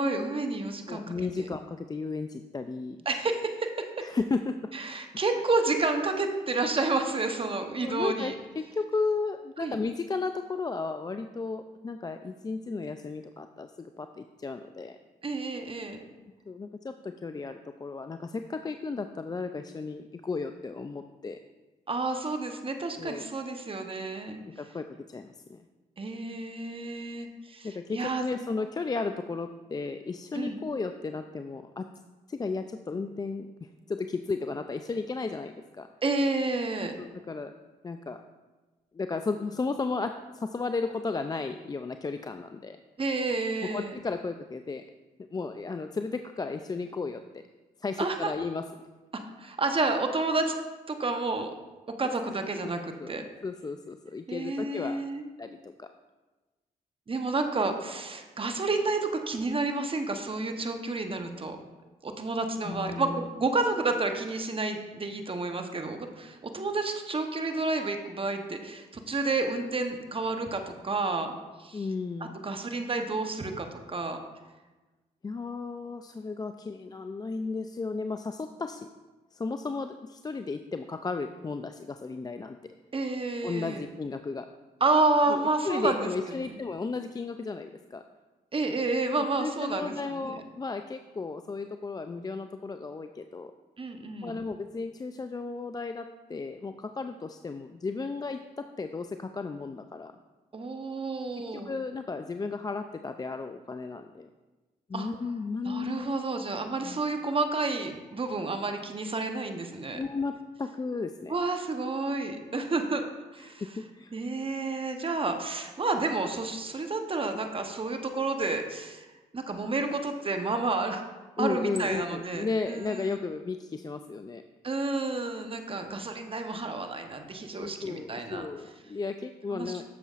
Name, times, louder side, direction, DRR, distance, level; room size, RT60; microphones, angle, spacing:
voice 1, 0.0-1.0 1.4-1.5 3.1-3.7 4.7-8.3 9.6-9.8 15.2-16.0 21.9-24.4 26.0-28.3 30.3-30.6 36.0-36.9 43.0-44.0 48.0-48.3 49.1-50.5 50.9-51.5 52.0-53.2 54.3-55.3 57.1-61.6 62.0-71.3 71.6-71.8 72.4-74.2 82.9-83.8 84.8-86.1 86.5-86.6 88.5-90.4 93.8-94.4 100.5-101.7 104.9-105.1 105.6-110.0 111.3-113.1 113.3-113.6 114.1-119.1 119.3-121.0 121.4-123.2 124.6-128.5 129.5-129.7, right 3 dB, 30° right, 6 dB, 0.9 m, -30 dB
voice 2, 0.9-3.0 4.0-4.6 7.8-15.0 16.5-21.4 23.0-23.3 24.6-25.6 27.6-31.9 32.3-33.5 33.9-35.9 37.0-37.5 37.8-38.2 38.9-42.8 43.6-44.8 45.3-47.4 47.8-48.6 53.0-55.0 55.4-55.9 62.6-63.3 71.7-72.4 75.2-78.9 79.3-82.6 83.4-84.5 85.3-88.0 89.2-93.5 94.2-100.1 101.5-104.3 104.9-106.3 106.8-107.0 109.9-111.3 113.4-114.1 121.4-124.4 127.6-129.8, left 4 dB, 25° left, 8 dB, 0.4 m, -34 dB
9.1 x 6.9 x 2.5 m, 1.2 s
supercardioid pair, 50°, 17 cm